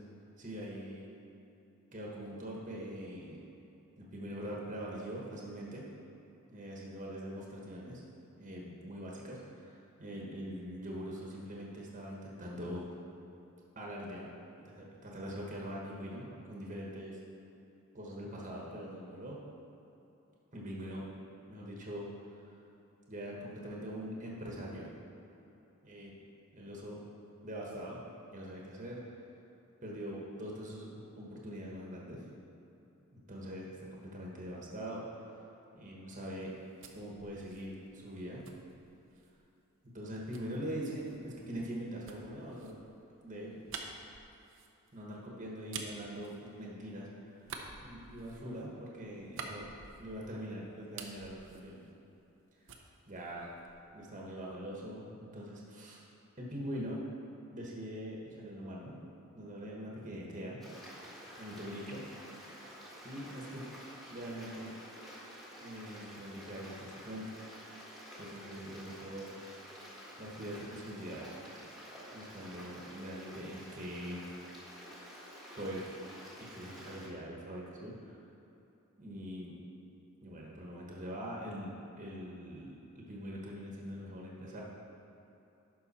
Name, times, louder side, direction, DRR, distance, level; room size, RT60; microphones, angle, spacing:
voice 1, 0.4-1.1 1.9-3.4 4.0-5.8 6.5-8.0 8.4-12.8 13.7-14.3 14.6-17.2 17.9-19.4 20.5-21.1 21.5-22.6 23.1-24.9 25.8-26.1 26.5-27.0 27.4-28.0 28.3-29.0 29.8-32.2 33.1-35.5 35.7-36.5 36.9-38.4 39.9-42.8 43.2-43.6 44.9-47.4 47.8-49.7 50.0-51.8 53.1-53.5 53.9-56.0 56.4-57.0 57.5-59.0 59.3-60.6 61.4-62.0 63.0-63.6 64.1-64.7 65.6-67.4 68.2-69.3 70.2-71.3 72.1-74.2 75.6-75.8 76.4-77.9 79.0-79.6 80.2-84.6, equal, 35° right, -3 dB, 1.3 m, -43 dB
sound 1, 36.4-39.4 40.3-47.0 47.4-50.4 50.7-52.4 52.7-54.0, right 5 dB, 60° right, 0.8 m, -49 dB
Stream, 60.6-77.1, equal, ahead, 1.5 m, -50 dB
11.0 x 5.6 x 4.3 m, 2.9 s
head